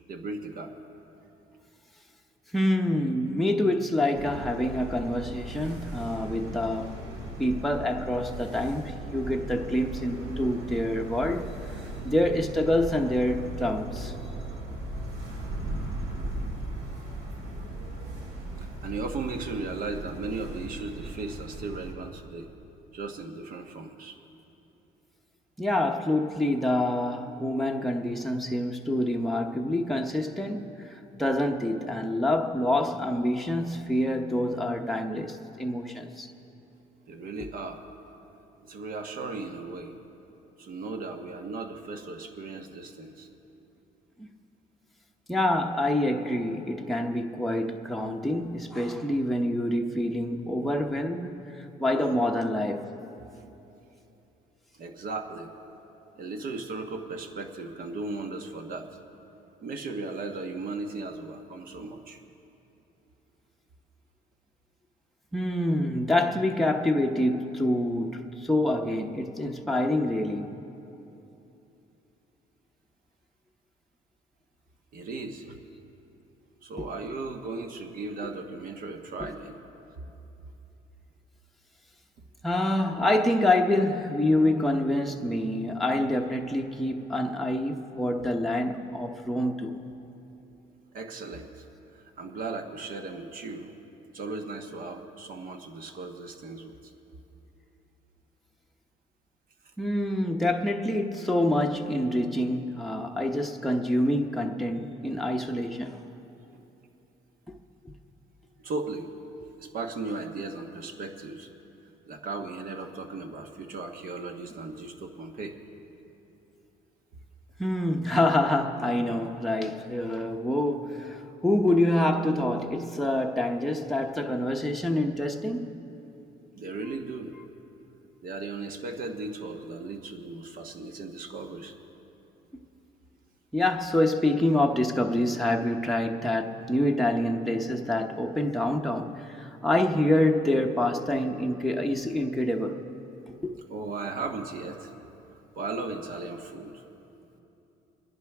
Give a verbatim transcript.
They bridge the gap. Hmm, me too. It's like uh, having a conversation uh, with the people across the time. You get the glimpse into their world, their struggles, and their triumphs. And it often makes you realize that many of the issues they face are still relevant today, just in different forms. Yeah, absolutely. The human condition seems to remarkably consistent, doesn't it? And love, loss, ambitions, fear, those are timeless emotions. They really are. It's reassuring in a way to know that we are not the first to experience these things. Yeah, I agree. It can be quite grounding, especially when you're feeling overwhelmed by the modern life. Exactly. A little historical perspective can do wonders for that. It makes you realize that humanity has overcome so much. Hmm, that's be captivating through. So again, it's inspiring, really. It is. So, are you going to give that documentary a try then? Uh, I think I will. You will convince me. I'll definitely keep an eye for the land of Rome too. Excellent. I'm glad I could share them with you. It's always nice to have someone to discuss these things with. Hmm, definitely, it's so much enriching. Uh, I just consuming content in isolation. Totally. It sparks new ideas and perspectives, like how we ended up talking about future archaeologists and digital Pompeii. Hmm, I know, right? Uh, whoa, who would you have to thought? It's uh, tangent. That's a conversation interesting. They really do. They are the unexpected detours that lead to the most fascinating discoveries. Yeah. So speaking of discoveries, have you tried that new Italian places that open downtown? I hear their pasta in, incre- is incredible. Oh, I haven't yet, but I love Italian food.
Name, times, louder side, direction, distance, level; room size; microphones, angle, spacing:
voice 1, 0.1-0.7 18.6-22.5 22.9-24.2 37.1-37.9 38.6-40.0 40.6-43.3 52.0-52.1 54.7-55.5 56.1-58.9 59.6-62.2 74.9-75.6 76.6-79.6 90.9-91.6 91.9-93.8 94.1-96.9 108.6-109.1 109.6-111.5 112.1-115.5 126.5-127.3 128.2-131.7 143.7-144.9 145.5-146.8, right 3 dB, 55° right, 1.3 m, -36 dB
voice 2, 2.5-7.1 7.4-11.8 12.0-14.1 25.6-36.3 44.2-44.3 45.3-52.9 65.3-70.6 76.8-76.9 82.4-89.8 99.8-106.0 107.5-107.6 117.6-125.7 133.5-142.8 143.3-143.6, left 1 dB, ahead, 0.8 m, -26 dB
sound 1, 4.1-21.9, right 1 dB, 80° right, 2.4 m, -37 dB
24.0 x 10.5 x 3.5 m
cardioid pair, 110°, 17 cm